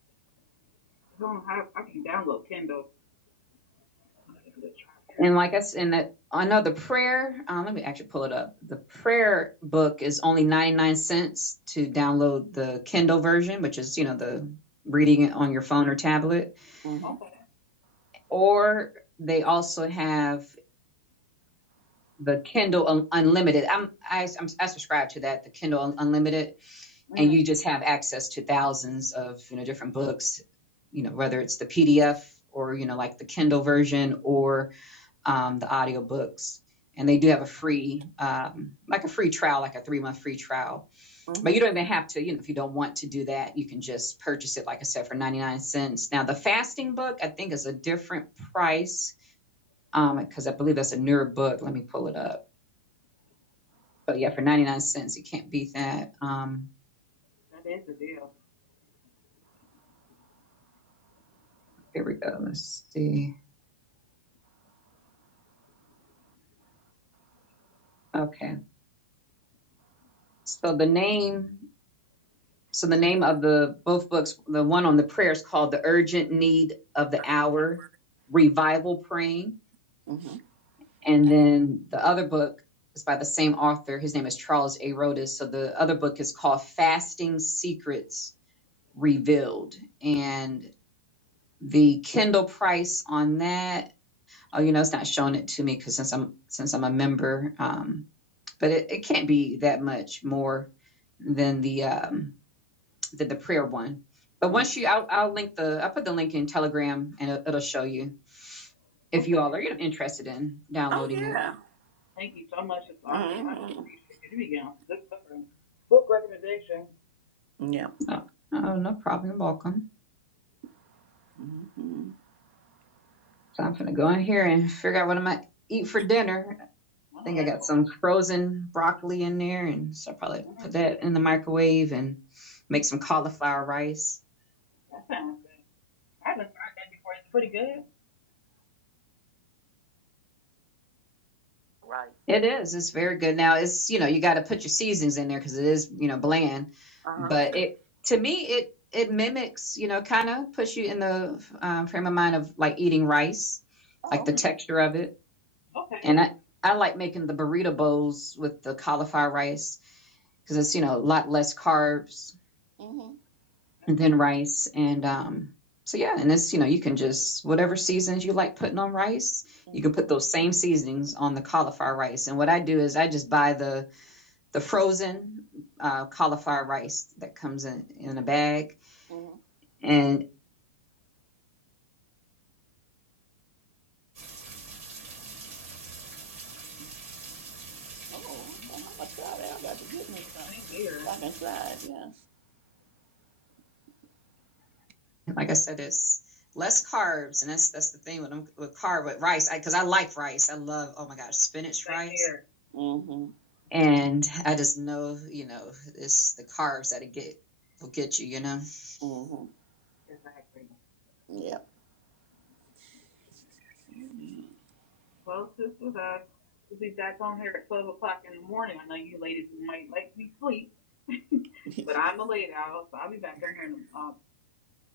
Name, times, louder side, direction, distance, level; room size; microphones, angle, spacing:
voice 1, 1.1-2.8 4.3-5.2 17.0-17.3 27.1-27.4 57.5-58.3 109.1-109.2 112.2-113.5 113.9-114.0 114.3-115.0 115.3-115.4 115.9-116.9 127.1-127.7 130.4-130.7 134.9-135.4 136.2-137.8 147.3-147.6 154.2-154.5 155.7-156.1 190.5-191.1 201.9-202.4 210.1-210.7 215.3-216.2 216.8-220.6 221.1-224.1, left 8 dB, 85° left, 0.4 m, -32 dB
voice 2, 5.2-6.0 6.3-14.6 14.8-16.9 18.3-18.9 19.2-20.4 22.2-26.9 27.2-30.4 30.9-32.3 32.5-36.6 37.0-41.2 41.4-49.1 49.9-52.4 54.1-56.7 61.9-63.3 68.1-68.6 70.5-71.6 72.7-77.8 78.3-79.5 81.0-82.5 83.1-88.3 89.0-90.7 91.6-93.8 94.3-98.0 98.6-100.7 101.2-102.3 103.1-104.0 104.4-108.7 109.1-111.3 118.1-118.2 118.5-119.9 123.5-125.4 125.7-126.5 127.3-134.2 142.3-147.7 148.0-148.6 148.9-153.6 154.1-155.1 156.0-156.3 156.6-159.8 160.5-162.3 163.9-165.5 165.9-174.1 174.5-178.7 179.8-180.2 195.3-196.2 196.6-202.3 203.7-207.3 207.8-209.0, left 1 dB, ahead, 0.5 m, -26 dB
voice 3, 16.8-17.2 41.3-41.6 77.8-77.9 80.1-80.4 104.5-104.7 110.9-111.7 113.1-113.9 117.6-117.9 121.4-122.1 141.8-142.1 147.0-147.3 154.0-154.3 162.8-163.2 169.7-169.9 179.1-179.4 186.8-186.9 188.1-190.5 191.0-192.1 202.7-203.3 209.0-209.5 211.3-211.6 212.8-213.0 213.9-214.5 223.4-223.7, right 9 dB, 60° right, 0.4 m, -35 dB
sound 1, 184.1-191.9, right 4 dB, 75° right, 1.0 m, -44 dB
2.7 x 2.1 x 2.3 m
supercardioid pair, 155°, 7 cm